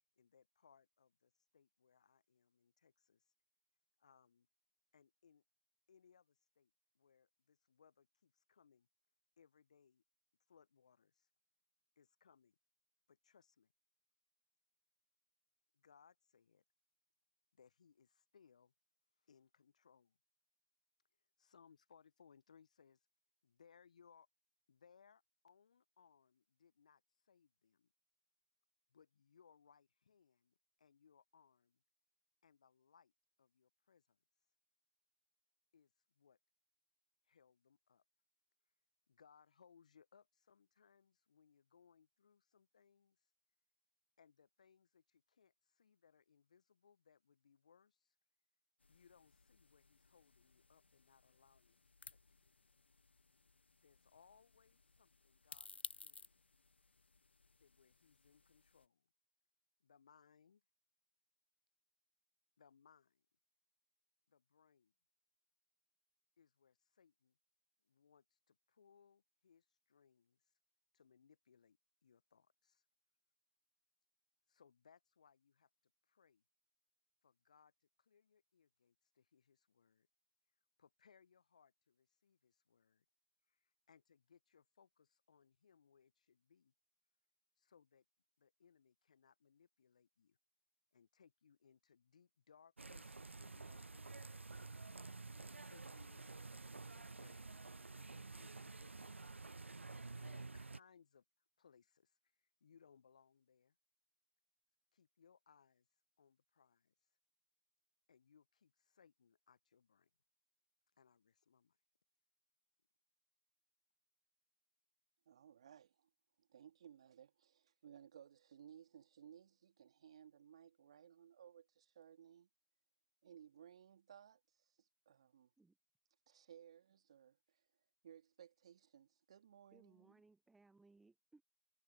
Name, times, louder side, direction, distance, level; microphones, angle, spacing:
voice 1, 0.2-3.3 4.0-4.5 4.9-5.4 5.9-8.9 9.4-10.0 10.5-11.3 12.0-12.6 13.1-13.7 15.7-16.6 17.5-18.7 19.2-20.2 21.4-23.1 23.4-24.3 24.7-27.9 28.9-31.8 32.4-33.1 33.4-34.2 35.7-36.4 37.2-38.0 39.1-43.3 44.2-48.2 48.9-51.8 52.0-52.4 53.8-56.3 57.6-59.1 59.8-60.6 62.6-63.2 64.3-64.9 66.4-67.4 67.8-70.5 70.9-72.8 74.5-75.7 76.0-76.4 77.2-80.1 80.8-83.0 83.5-86.7 87.6-88.0 88.4-90.4 90.9-94.4 95.3-96.4 96.9-99.1 100.2-101.2 101.6-103.7 104.9-105.9 106.2-107.2 108.1-110.1 111.0-111.8, left 6 dB, 30° left, 1.1 m, -70 dB
sound 1, 48.8-58.8, left 4 dB, 50° left, 0.9 m, -58 dB
sound 2, 92.8-100.8, right 3 dB, 60° right, 0.9 m, -51 dB
voice 2, 115.3-116.1 116.4-122.5 123.2-125.5 126.3-127.6 128.0-130.2, right 9 dB, 25° right, 2.2 m, -61 dB
voice 3, 129.7-131.4, right 3 dB, ahead, 0.8 m, -68 dB
figure-of-eight pair, 160°, 7 cm